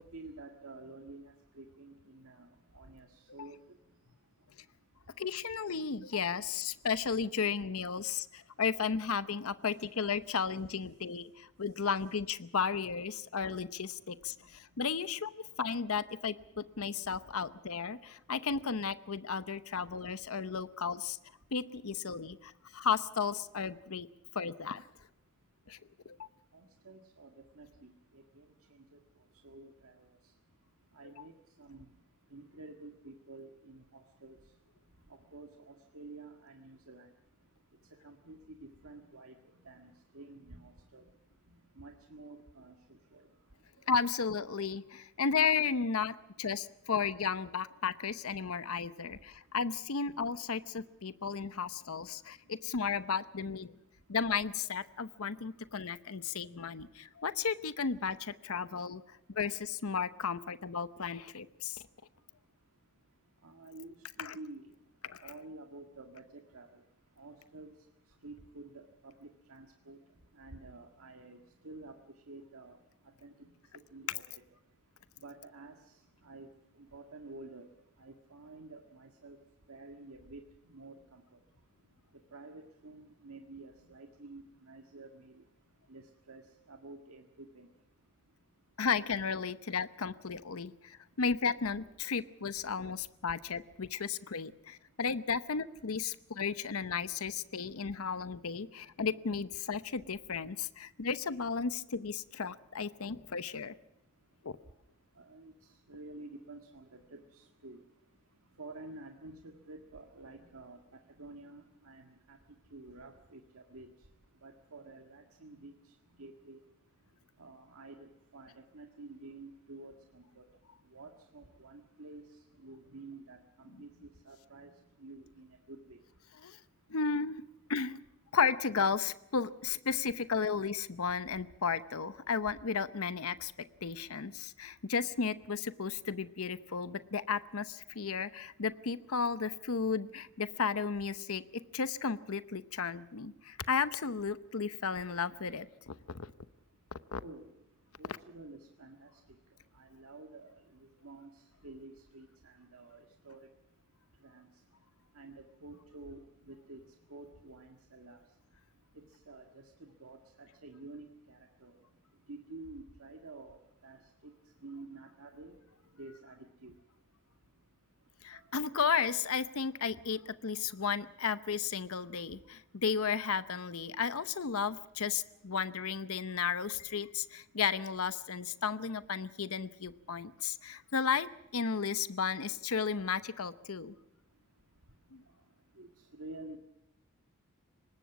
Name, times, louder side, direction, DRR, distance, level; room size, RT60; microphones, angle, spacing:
voice 1, 0.0-2.5 2.7-3.1 3.3-3.6 9.6-9.7 17.4-17.5 26.5-27.3 27.5-28.5 29.4-30.1 30.9-31.3 31.6-31.9 32.3-34.4 35.1-37.1 38.0-39.3 39.6-41.0 41.5-42.7 43.1-43.2 63.4-64.6 65.2-66.8 67.2-67.7 68.2-70.0 70.4-71.4 71.6-71.9 72.3-72.8 73.2-73.5 73.9-74.2 75.2-75.7 76.2-76.5 76.8-77.7 78.0-79.4 79.7-80.4 80.7-81.2 82.3-85.3 85.9-86.4 86.7-87.7 105.2-105.5 105.9-107.8 108.6-110.8 111.2-112.4 112.7-113.9 114.4-115.7 116.2-116.6 117.4-120.4 120.9-122.3 122.6-123.4 123.8-124.7 125.0-126.0 147.2-147.5 148.0-149.1 149.7-150.5 151.0-153.4 154.2-154.5 155.1-156.2 156.5-156.8 157.1-158.2 159.3-161.7 162.3-164.3 164.6-165.5 166.0-166.7 168.7-168.8 173.4-173.6 185.8-186.6, right 2 dB, 85° right, 4 dB, 1.8 m, -50 dB
voice 2, 5.2-15.3 15.6-21.2 21.5-24.1 24.3-24.8 25.7-25.8 26.1-26.3 43.9-53.7 54.1-59.0 59.3-61.8 64.2-64.4 65.1-65.2 88.8-103.7 104.4-104.5 126.4-126.6 126.9-127.4 127.7-128.0 128.3-133.5 133.8-141.4 141.7-146.3 147.1-147.2 168.2-183.9 185.1-185.2, left 6 dB, 80° left, 14 dB, 0.8 m, -34 dB
24.0 x 20.0 x 6.0 m, 0.90 s
head